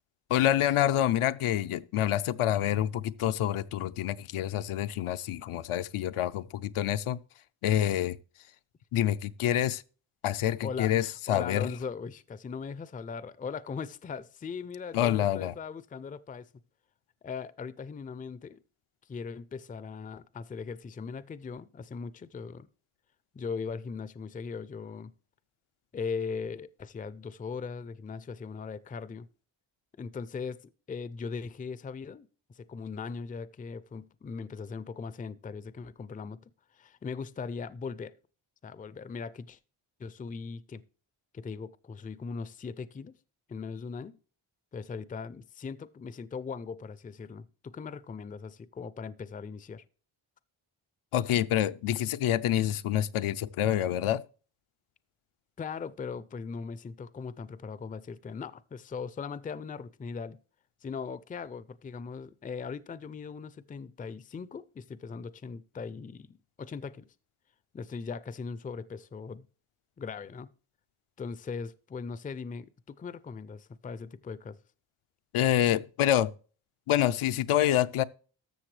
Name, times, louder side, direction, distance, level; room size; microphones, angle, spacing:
voice 1, 0.3-7.2 7.6-8.2 8.9-9.8 10.2-11.7 14.9-15.5 51.1-54.2 75.3-76.3 76.9-78.0, left 11 dB, 85° left, 0.6 m, -27 dB
voice 2, 10.6-16.5 17.2-18.6 19.1-22.7 23.3-25.1 25.9-29.3 30.0-30.6 30.9-32.3 32.6-36.4 36.7-38.1 38.6-39.6 40.0-40.8 41.3-43.1 43.5-44.2 44.7-49.8 55.6-60.4 60.8-67.1 67.7-69.5 70.0-70.5 71.2-74.6, left 5 dB, 20° left, 0.3 m, -39 dB
13.5 x 6.5 x 3.2 m
wide cardioid pair, 120°, 49 cm